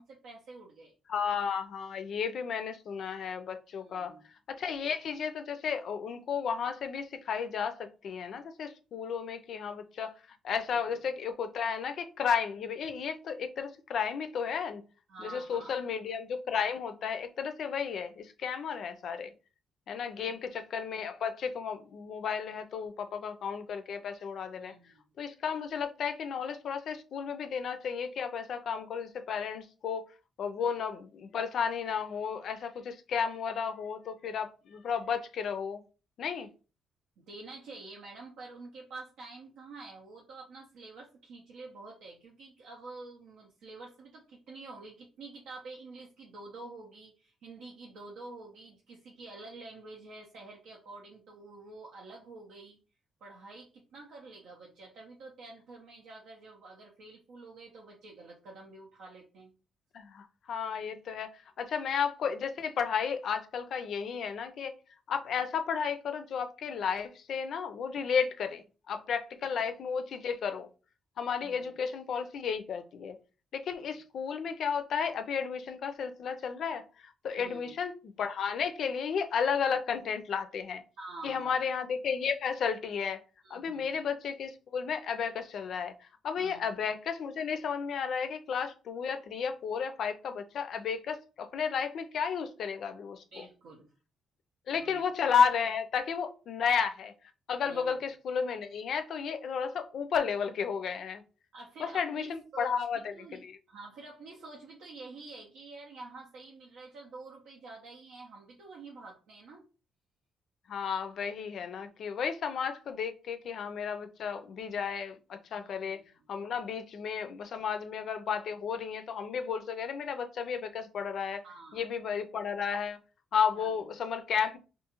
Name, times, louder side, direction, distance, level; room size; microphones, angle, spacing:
voice 1, 0.0-0.9 3.8-4.3 10.7-10.8 15.1-15.9 20.1-20.5 24.5-25.0 37.2-52.8 53.2-59.5 69.4-69.5 71.4-71.8 77.4-77.8 81.0-81.6 83.4-84.0 86.4-86.7 93.3-93.9 94.8-95.0 97.6-98.0 101.5-102.9 103.1-103.4 103.7-109.6 115.5-116.2 121.4-121.9 123.5-123.9, right 3 dB, 85° right, 0.6 m, -48 dB
voice 2, 1.1-4.1 4.5-10.1 10.4-14.8 15.2-19.3 19.9-24.7 25.2-30.0 30.4-35.8 36.2-36.5 59.9-64.8 65.1-70.7 71.2-73.1 73.5-76.8 77.2-77.9 78.2-80.8 81.2-83.2 83.5-85.9 86.2-93.5 94.7-97.1 97.5-101.2 101.8-103.6 110.7-116.0 116.3-121.4 121.7-123.0 123.3-124.6, left 6 dB, 65° left, 0.3 m, -33 dB
2.4 x 2.3 x 2.9 m
cardioid pair, 90°, 0 cm